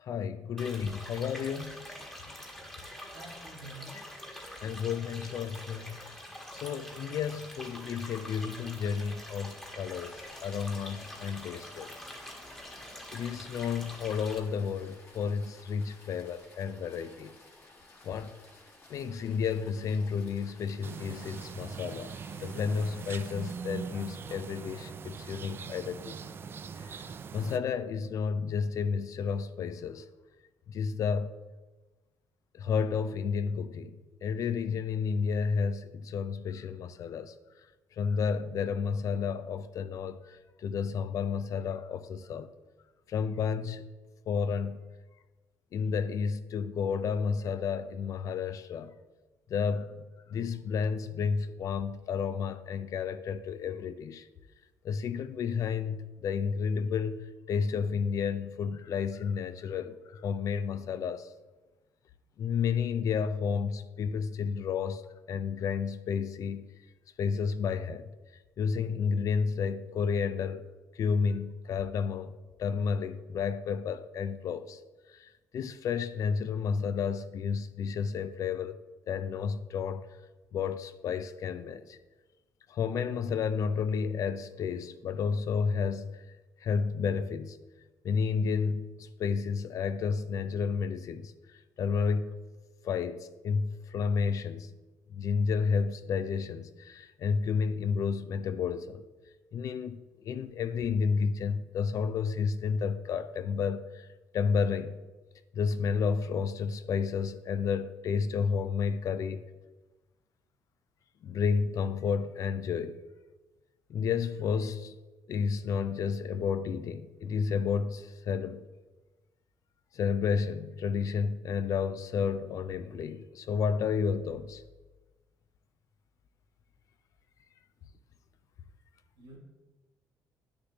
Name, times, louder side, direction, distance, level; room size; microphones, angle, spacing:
voice 1, 0.0-1.8 4.6-6.2 6.5-11.9 13.1-17.3 18.0-18.4 18.9-22.1 22.4-26.2 26.8-30.0 30.7-31.4 32.5-37.3 38.0-42.5 43.1-43.9 44.3-44.8 45.7-48.9 49.5-50.0 50.3-54.3 54.8-61.3 62.4-66.7 67.2-68.1 68.6-70.7 70.9-72.3 72.6-74.8 75.1-78.8 79.1-80.1 80.5-82.0 82.7-86.2 86.6-87.6 88.0-91.3 91.8-92.3 92.8-94.7 95.1-99.0 99.5-104.1 104.3-104.9 105.5-109.4 111.2-113.0 113.9-114.9 115.3-118.7 119.9-124.6, left 6 dB, 55° left, 0.4 m, -31 dB
sound 1, 0.6-14.4, left 1 dB, 5° left, 1.3 m, -45 dB
voice 2, 3.1-4.0 129.2-129.4, right 2 dB, 75° right, 2.1 m, -48 dB
sound 2, 10.1-23.6, left 2 dB, 40° left, 1.7 m, -56 dB
sound 3, 20.8-27.6, right 6 dB, 35° right, 0.3 m, -41 dB
9.6 x 6.6 x 2.9 m
cardioid pair, 120°, 7 cm